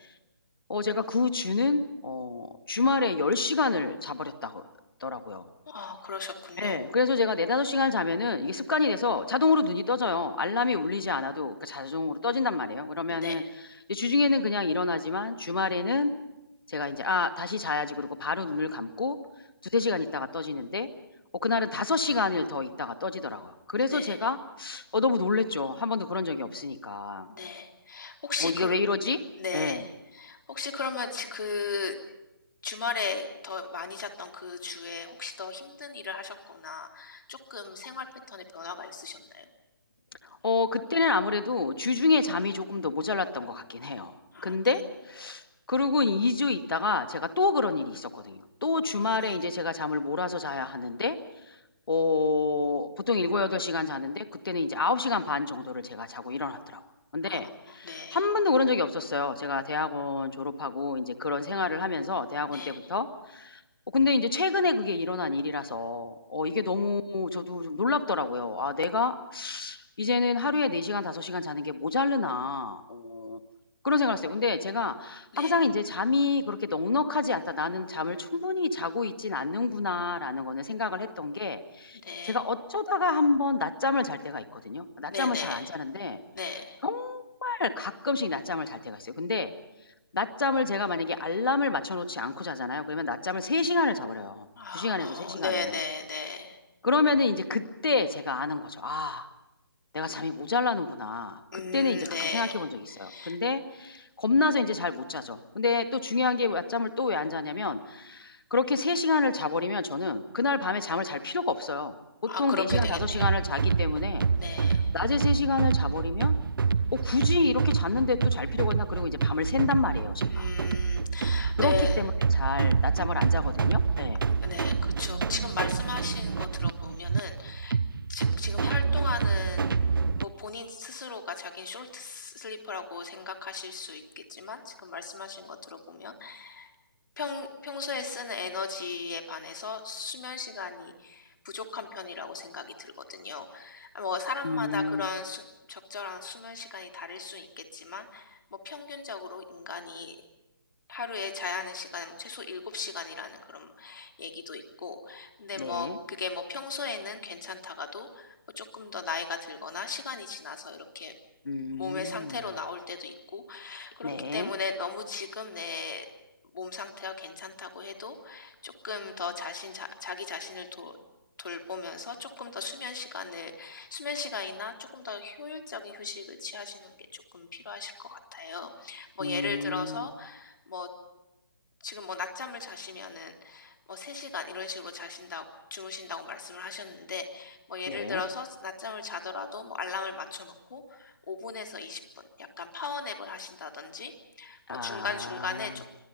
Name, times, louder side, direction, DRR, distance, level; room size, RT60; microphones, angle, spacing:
voice 1, 0.7-4.6 5.0-5.5 6.6-13.4 13.9-16.1 16.7-19.2 19.6-20.9 21.4-27.3 28.4-29.2 29.5-29.8 40.4-44.2 44.4-45.4 45.7-51.2 51.5-51.6 51.9-56.8 57.1-57.5 57.7-63.6 63.9-73.4 73.8-86.2 86.8-89.5 90.1-94.5 94.7-95.8 96.8-99.3 99.9-112.0 112.2-114.3 114.9-116.3 116.9-120.5 121.6-124.2 144.4-145.1 155.6-156.0 161.5-162.4 164.0-164.5 179.2-180.1 187.9-188.2 194.7-195.7, left 3 dB, 75° left, 8 dB, 2.1 m, -28 dB
voice 2, 5.7-6.8 13.1-13.5 23.9-24.2 27.3-28.8 29.4-32.0 32.6-39.5 44.3-44.5 49.0-49.4 57.2-57.4 57.7-58.3 62.5-62.8 75.3-75.5 82.0-82.4 85.1-85.7 86.3-86.8 94.6-96.6 101.5-103.4 112.3-113.3 114.4-114.9 120.2-122.1 124.4-127.8 128.1-129.9 130.2-136.7 137.2-145.4 145.7-150.2 150.9-161.1 161.7-166.1 166.5-171.0 171.4-180.9 181.8-194.1 194.4-195.9, left 5 dB, 60° left, 4 dB, 3.5 m, -37 dB
sound 1, 112.7-130.3, right 5 dB, 65° right, 1.0 m, -27 dB
27.0 x 25.0 x 5.5 m, 0.95 s
hypercardioid pair, 160°, 12 cm